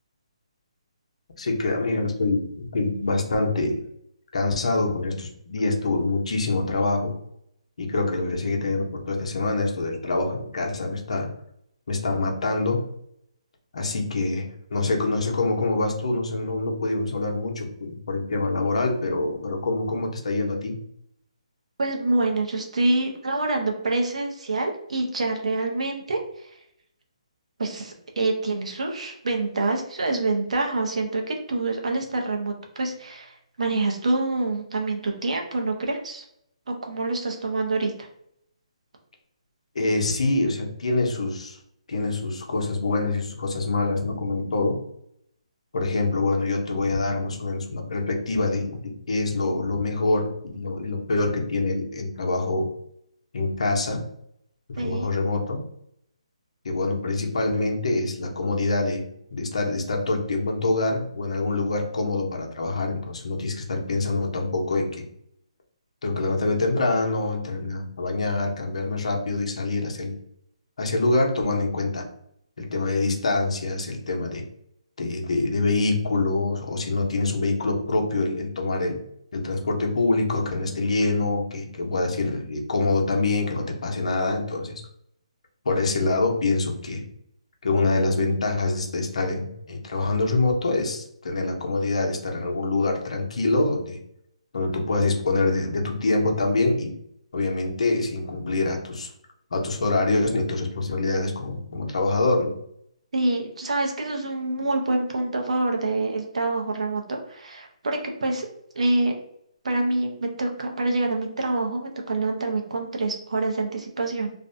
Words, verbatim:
Sí que, amigo, estoy, estoy bastante cansado con estos días, tuve muchísimo trabajo y creo que voy a seguir teniendo por toda esta semana. Esto del trabajo en casa me está, me está matando, así que no sé, no sé cómo, cómo vas tú, no sé, no, no pudimos hablar mucho por el tema laboral, pero, pero ¿cómo, cómo te está yendo a ti? Pues bueno, yo estoy laborando presencial y ya realmente, pues eh, tiene sus ventajas y sus desventajas. Siento que tú al estar remoto, pues manejas tú también tu tiempo, ¿no crees? ¿O cómo lo estás tomando ahorita? Eh, sí, o sea, tiene sus, tiene sus cosas buenas y sus cosas malas, ¿no? Como en todo. Por ejemplo, bueno, yo te voy a dar más o menos una perspectiva de, de qué es lo, lo mejor y lo, y lo peor que tiene el, el trabajo en casa, el trabajo Sí, remoto, que bueno, principalmente es la comodidad de, de estar, de estar todo el tiempo en tu hogar o en algún lugar cómodo para trabajar, entonces no tienes que estar pensando tampoco en que tengo que levantarme temprano, entrarme a a bañar, cambiarme rápido y salir hacia el, hacia el lugar, tomando en cuenta el tema de distancias, el tema de, de, de- de vehículos, o si no tienes un vehículo propio, el, el tomar el, el transporte público, que no esté lleno, que, que puedas ir eh, cómodo también, que no te pase nada. Entonces, por ese lado, pienso que, que una de las ventajas de estar en- eh, trabajando remoto es tener la comodidad de estar en algún lugar tranquilo, donde, donde tú puedas disponer de, de tu tiempo también y obviamente sin cumplir a tus, a tus horarios ni a tus responsabilidades como, como trabajador, ¿no? sí, sabes que eso es un muy buen punto a favor del trabajo remoto, porque pues eh, para mí me toca, para llegar a mi trabajo me toca levantarme con tres horas de anticipación.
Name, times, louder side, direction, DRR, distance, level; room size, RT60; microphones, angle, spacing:
voice 1, 1.4-3.8 4.3-7.1 7.8-11.3 11.9-12.8 13.7-20.8 39.7-41.6 41.9-44.8 45.7-52.7 53.3-54.0 54.7-55.6 56.6-59.0 59.3-65.0 66.0-70.2 70.8-72.1 72.6-74.4 75.0-79.0 79.3-84.8 85.6-87.0 87.6-94.0 94.5-96.9 97.3-99.1 99.5-102.6, left 2 dB, 65° left, 1 dB, 0.7 m, -25 dB
voice 2, 21.8-26.5 27.6-36.2 36.7-38.1 54.8-55.1 103.1-108.5 108.7-109.1 109.6-114.3, right 2 dB, 75° right, 2 dB, 0.7 m, -26 dB
2.5 x 2.1 x 2.6 m, 0.72 s
hypercardioid pair, 165°, 4 cm